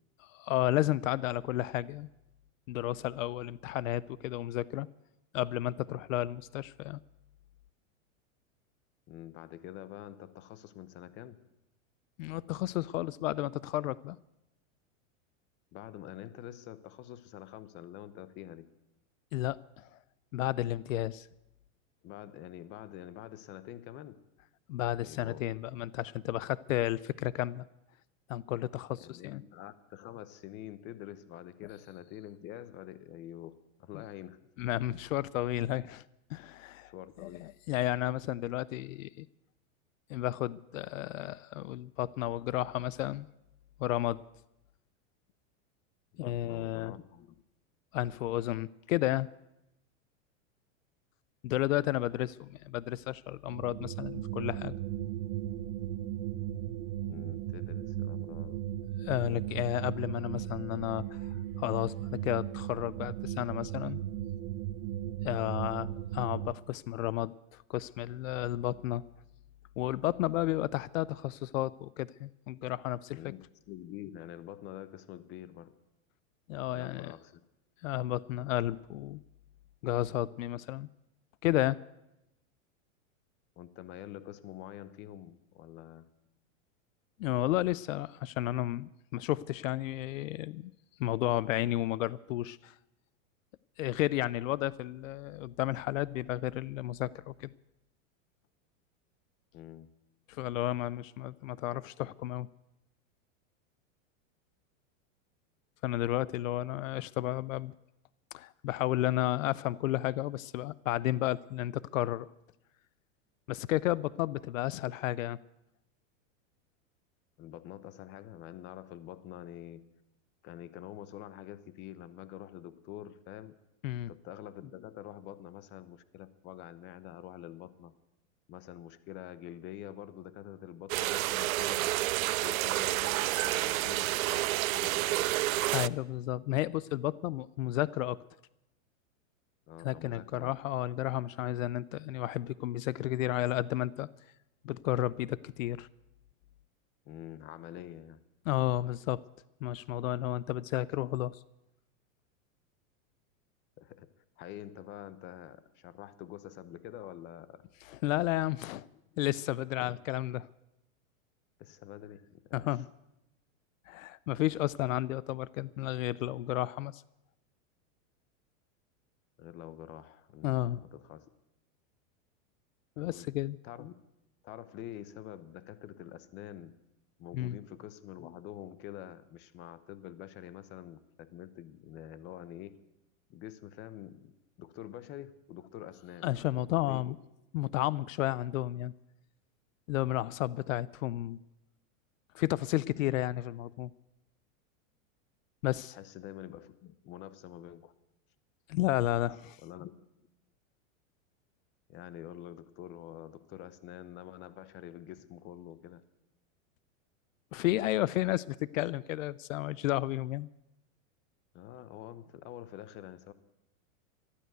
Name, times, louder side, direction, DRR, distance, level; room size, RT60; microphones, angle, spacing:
voice 1, 0.2-2.1 2.7-4.9 5.3-7.0 12.2-14.2 19.3-20.0 20.3-21.3 24.7-27.7 28.3-29.4 34.6-36.0 36.3-36.9 37.2-39.3 40.1-43.3 43.8-44.2 46.2-46.9 47.9-49.3 51.4-54.7 59.0-64.0 65.2-69.0 69.8-73.2 76.5-77.1 77.8-79.2 79.8-80.9 81.4-81.8 87.2-90.7 91.0-92.7 93.8-97.5 100.3-102.5 105.8-107.7 108.3-112.3 113.5-115.4 123.8-124.1 135.6-138.2 139.8-144.1 144.6-145.9 148.5-149.2 149.6-151.4 157.9-158.9 159.2-160.5 162.5-162.9 163.9-167.0 170.4-170.8 173.0-173.6 177.3-177.6 186.2-187.2 187.5-188.9 189.9-191.4 192.3-193.9 195.6-196.0 198.7-199.6 207.5-210.5, left 15 dB, 75° left, 21 dB, 0.6 m, -32 dB
voice 2, 9.1-11.4 15.7-18.7 22.0-24.2 25.0-25.5 29.0-34.4 36.8-37.5 46.1-47.4 57.1-58.7 73.1-75.7 76.7-77.5 83.6-86.1 99.5-99.9 117.4-119.9 120.4-123.6 124.1-127.9 128.5-131.9 132.4-135.4 139.7-140.5 147.1-148.2 153.8-154.1 154.4-157.6 158.9-159.2 159.8-160.0 161.6-162.8 169.4-171.3 173.0-173.3 173.6-173.9 174.4-176.8 177.2-182.8 183.3-186.3 186.8-187.1 192.9-193.2 195.9-197.9 199.6-200.0 201.9-206.0 211.5-213.3, left 12 dB, 25° left, 16 dB, 0.8 m, -47 dB
sound 1, 53.5-66.5, right 12 dB, 40° right, 1.0 m, -37 dB
sound 2, 130.9-135.9, right 16 dB, 85° right, 0.6 m, -29 dB
14.0 x 13.0 x 8.0 m, 0.89 s
supercardioid pair, 150°, 40 cm